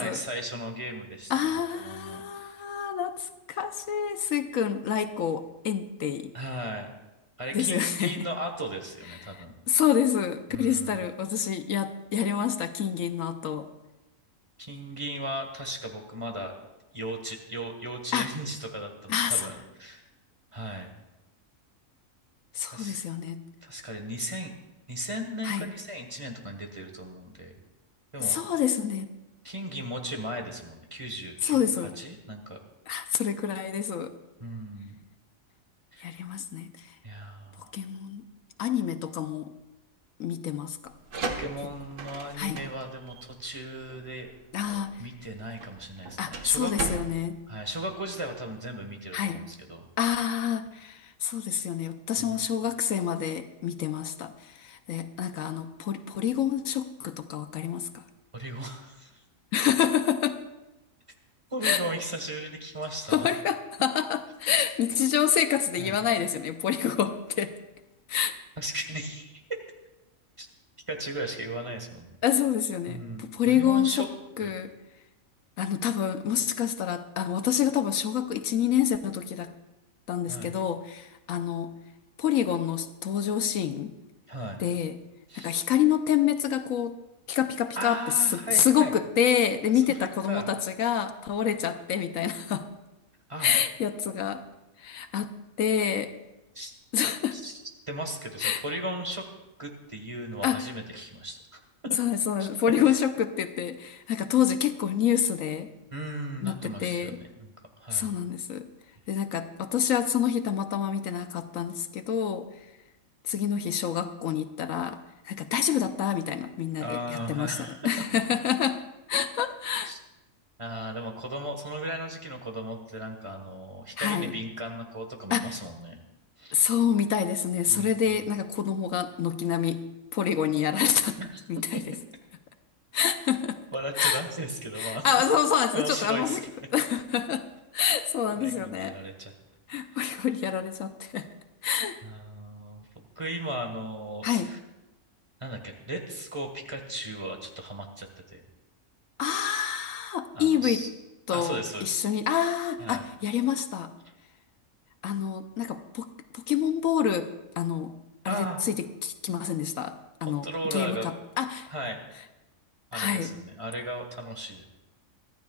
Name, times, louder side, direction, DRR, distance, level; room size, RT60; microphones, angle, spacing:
voice 1, 0.0-1.5 1.8-2.6 6.3-6.9 7.4-9.5 10.5-11.0 14.6-16.5 16.9-20.0 20.5-20.9 22.7-23.0 23.6-24.5 24.9-27.5 28.1-28.4 29.4-32.6 34.4-35.0 35.9-36.0 37.0-37.8 41.4-44.3 45.0-46.7 47.5-49.9 52.2-52.4 58.3-59.1 61.5-63.3 64.6-64.7 65.8-66.0 68.6-69.4 70.4-70.5 70.9-72.2 72.9-74.1 74.4-74.5 80.3-80.6 84.3-84.6 85.3-85.5 87.7-88.9 89.7-90.5 93.3-93.5 96.5-96.7 97.3-97.6 97.9-99.3 99.6-102.0 102.4-102.5 102.9-103.0 105.9-108.1 116.8-117.9 119.8-120.0 120.6-126.0 126.4-126.6 127.7-127.9 131.2-131.4 133.7-135.2 135.7-136.4 138.3-139.3 142.0-144.6 145.4-148.4 150.3-150.9 151.3-152.0 152.8-153.1 158.3-158.6 160.2-161.1 161.7-162.0 162.9-164.6, right 1 dB, 25° right, 3 dB, 1.4 m, -36 dB
voice 2, 1.3-6.3 7.5-8.3 9.7-13.7 18.1-18.3 19.1-19.5 22.5-23.4 25.4-25.6 28.2-29.1 31.4-31.9 32.9-34.1 36.0-36.7 37.7-38.2 38.6-39.5 40.2-40.9 42.4-42.6 44.5-45.0 46.2-47.4 49.1-49.4 50.0-58.0 59.5-60.4 61.6-61.8 63.1-67.6 68.1-68.4 72.2-74.1 74.4-74.7 75.6-79.5 80.1-81.7 82.2-83.9 84.6-85.0 85.4-87.0 87.3-88.0 88.3-92.7 93.4-94.4 94.8-96.1 96.9-97.4 98.4-98.6 100.4-100.6 102.0-105.7 106.4-107.2 107.9-108.7 109.1-112.5 113.3-115.0 115.2-117.6 117.8-119.9 124.0-124.3 125.3-125.5 126.5-129.8 130.1-131.2 131.5-131.6 132.9-133.6 134.0-134.2 134.8-136.4 136.7-137.5 137.7-139.0 139.7-141.3 141.6-142.0 144.2-144.5 149.2-150.8 151.3-153.9 155.0-156.1 156.3-157.9 158.2-158.8 159.0-160.0 160.2-161.7 162.9-163.3, left 9 dB, 75° left, 9 dB, 1.1 m, -27 dB
sound 1, 40.9-48.5, right 3 dB, 65° right, 1.6 m, -38 dB
23.0 x 14.5 x 2.3 m, 0.99 s
omnidirectional pair, 1.4 m